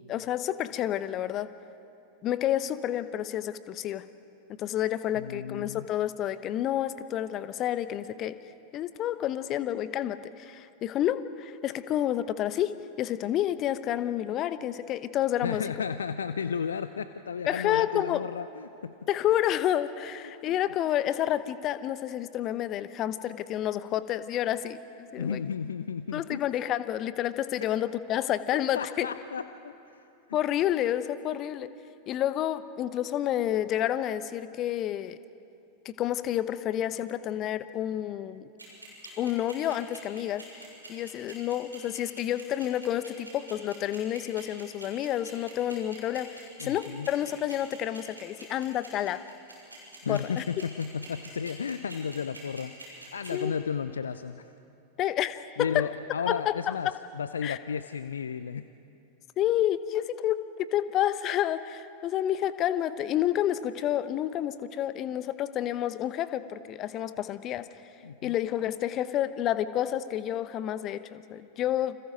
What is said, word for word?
O sea, súper chévere, la verdad. Me caía súper bien, pero sí es explosiva. Entonces ella fue la que comenzó todo esto de que no, es que tú eres la grosera y que ni sé qué. Yo estaba conduciendo, güey, cálmate. Dijo, no, es que cómo vas a tratar así. Yo soy tu amiga y tienes que darme mi lugar y que ni sé qué. Y todos éramos así como, Mi lugar. Está ajá, hablando de como, perra. te juro. Y era como esa ratita, no sé si has visto el meme del hámster que tiene unos ojotes. Y ahora sí, así, güey, no estoy manejando, literal te estoy llevando a tu casa, cálmate. Fue horrible, o sea, fue horrible. Y luego incluso me llegaron a decir que, que cómo es que yo prefería siempre tener un, un novio antes que amigas. Y yo así, no, o sea, si es que yo termino con este tipo, pues lo termino y sigo siendo sus amigas, o sea, no tengo ningún problema. Dice, no, pero nosotros ya no te queremos cerca. Y dice, ándate a la porra. Sí, ándate a la porra. Anda, Sí. cómete un loncherazo. Le digo, ahora, es más, vas a ir a pie sin mí, dile. Sí, yo sí como, ¿qué te pasa? O sea, mija, cálmate. Y nunca me escuchó, nunca me escuchó. Y nosotros teníamos un jefe porque hacíamos pasantías. Y le dijo que este jefe, la de cosas que yo jamás he hecho. O sea, yo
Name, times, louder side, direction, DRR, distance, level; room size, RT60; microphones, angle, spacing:
voice 1, 0.1-1.5 2.2-4.0 4.6-8.4 8.7-15.6 17.5-18.2 19.1-25.4 26.1-29.1 30.3-31.7 32.1-35.2 35.8-38.5 39.2-40.6 40.9-49.2 50.1-50.4 53.3-53.5 55.0-55.9 56.3-56.6 56.8-56.9 57.4-57.6 59.4-67.7 68.2-72.0, left 11 dB, 35° left, 14 dB, 0.9 m, -29 dB
voice 2, 5.1-5.9 15.4-18.9 20.5-20.6 25.1-26.4 27.6-27.7 28.7-30.0 46.6-47.1 50.0-54.5 55.6-58.7 68.0-68.3, left 6 dB, 70° left, 12 dB, 0.5 m, -33 dB
sound 1, 38.6-53.3, right 2 dB, 85° right, 7.1 m, -45 dB
29.5 x 26.5 x 5.3 m, 2.7 s
figure-of-eight pair, 90°, 0 cm